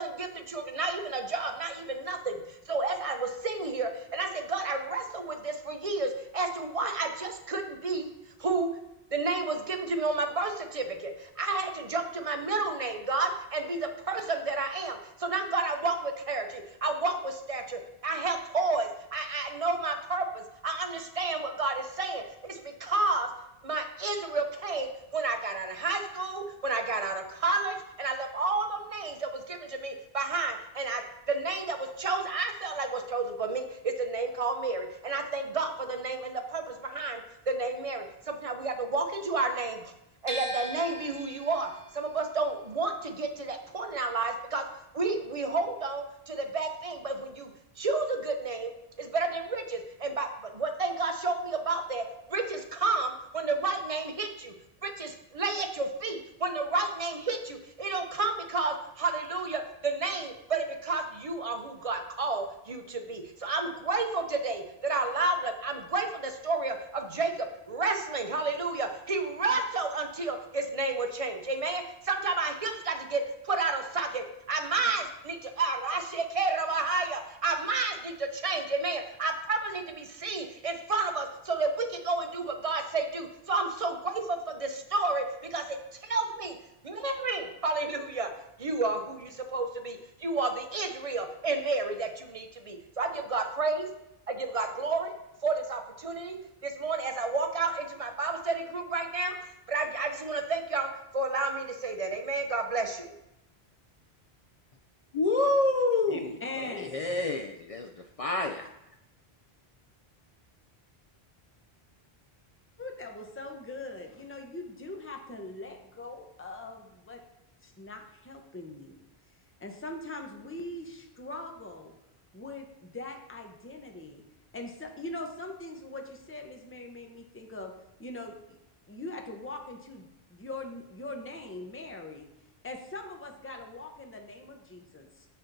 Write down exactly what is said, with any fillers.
gifted children, not even a job, not even nothing. So as I was sitting here, and I said, God, I wrestled with this for years as to why I just couldn't be who the name was given to me on my birth certificate. I had to jump to my middle name, God, and be the person that I am. So now, God, I walk with clarity. I walk with stature. I have toys. I, I know my purpose. I understand what God is saying. It's because my Israel came when I got out of high school, when I got out of college, and I left all those names that was given to me behind. And I, the name that was chosen, I felt like was chosen for me, is the name called Mary. And I thank God for the name and the purpose behind the name Mary. Sometimes we have to walk into our name and let that name be who you are. Some of us don't want to get to that point in our lives because we, we hold on to the bad thing. But when you choose a good name, it's better than riches. And by, but what thing God showed me about that, riches come when the right name hits you. Riches lay at your feet when the right name hits you. It don't come because, hallelujah, the name, but it's because you are who God called you to be. So I'm grateful today that I allowed them. I'm grateful for the story of, of Jacob wrestling, hallelujah. He wrestled until his name would change, amen. Sometimes our hips got to get put out of socket. Our minds need to, our minds need to change, amen. Our purpose needs to be seen in front of us so that we can go and do what God say do. So I'm so grateful for this story because it tells me, Mary, hallelujah, you are who you're supposed to be. You are the Israel in Mary that you need to be. So I give God praise. I give God glory for this opportunity this morning as I walk out into my Bible study group right now. But I, I just want to thank y'all for allowing me to say that. Amen. God bless you. Woo! Amen. Hey, that's the fire. That was so good. You know, you do have to let go of what's not helping you. And sometimes we struggle with that identity. And, so, you know, some things, what you said, Miss Mary, made me think of, you know, you had to walk into your, your name, Mary. And some of us got to walk in the name of Jesus.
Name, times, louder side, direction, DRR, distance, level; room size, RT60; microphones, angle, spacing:
voice 1, 0.0-8.1 8.4-8.7 9.1-23.3 23.6-37.2 37.5-39.9 40.2-44.6 44.9-47.5 47.8-48.7 49.0-54.5 54.8-86.6 86.8-88.3 88.6-93.9 94.3-95.1 95.4-96.4 96.6-99.4 99.7-103.1, right 3 dB, 40° right, 5 dB, 0.7 m, -31 dB
sound 1, 40.3-46.3 46.6-47.9, equal, 25° right, 1.1 m, -43 dB
voice 2, 105.1-108.7, left 2 dB, 55° left, 3 dB, 0.4 m, -28 dB
voice 3, 106.1-107.0 112.8-117.2 117.6-119.0 119.6-121.9 122.3-124.2 124.5-127.7 128.0-128.4 128.9-132.3 132.6-135.3, left 2 dB, 15° left, 3 dB, 0.7 m, -41 dB
12.5 x 4.3 x 2.6 m, 0.89 s
omnidirectional pair, 1.1 m